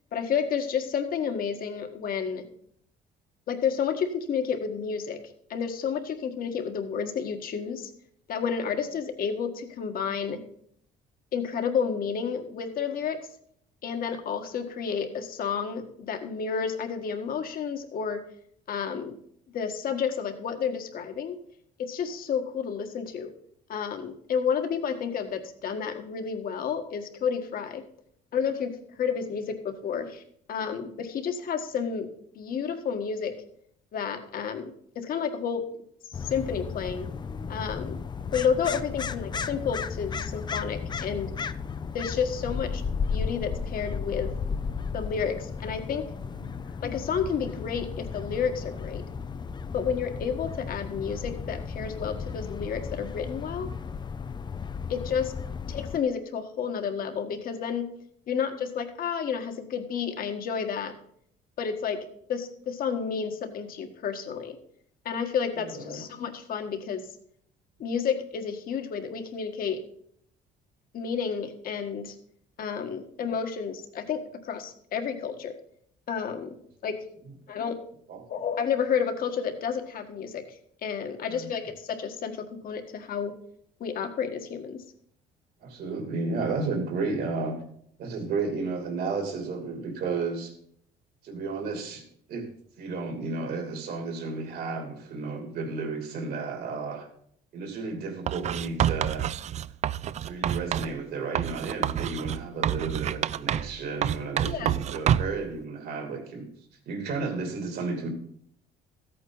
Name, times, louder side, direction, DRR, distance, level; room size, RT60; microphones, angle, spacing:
voice 1, 0.1-2.4 3.5-5.2 5.5-7.9 8.3-10.4 11.3-13.2 13.8-18.2 18.7-19.2 19.5-21.4 21.8-23.3 23.7-27.8 28.3-28.7 29.0-30.2 30.5-32.1 32.3-33.3 33.9-35.6 36.3-37.1 37.5-38.0 38.3-41.3 41.9-42.8 43.1-44.3 44.9-46.0 46.8-49.0 49.7-53.7 54.9-55.3 55.6-57.9 58.3-60.9 61.6-62.0 62.3-64.6 65.0-67.0 67.8-69.8 70.9-72.1 72.6-75.5 76.1-76.5 76.8-77.0 77.5-77.8 78.3-80.4 80.8-82.4 82.6-83.3 83.8-84.8 104.4-104.7, left 6 dB, 60° left, 6 dB, 1.7 m, -30 dB
sound 1, 36.1-56.0, left 5 dB, 25° left, 0.5 m, -34 dB
voice 2, 65.6-66.0 78.1-78.3 81.3-81.5 85.6-87.6 88.0-90.5 91.2-92.0 92.3-92.5 92.8-97.1 97.5-99.3 100.2-106.5 106.9-108.1, right 4 dB, 70° right, 4 dB, 2.9 m, -33 dB
Writing, 98.3-100.9 101.3-103.8 104.0-105.4, right 10 dB, 45° right, 0.4 m, -28 dB
14.0 x 8.6 x 4.0 m, 0.66 s
cardioid pair, 110°, 17 cm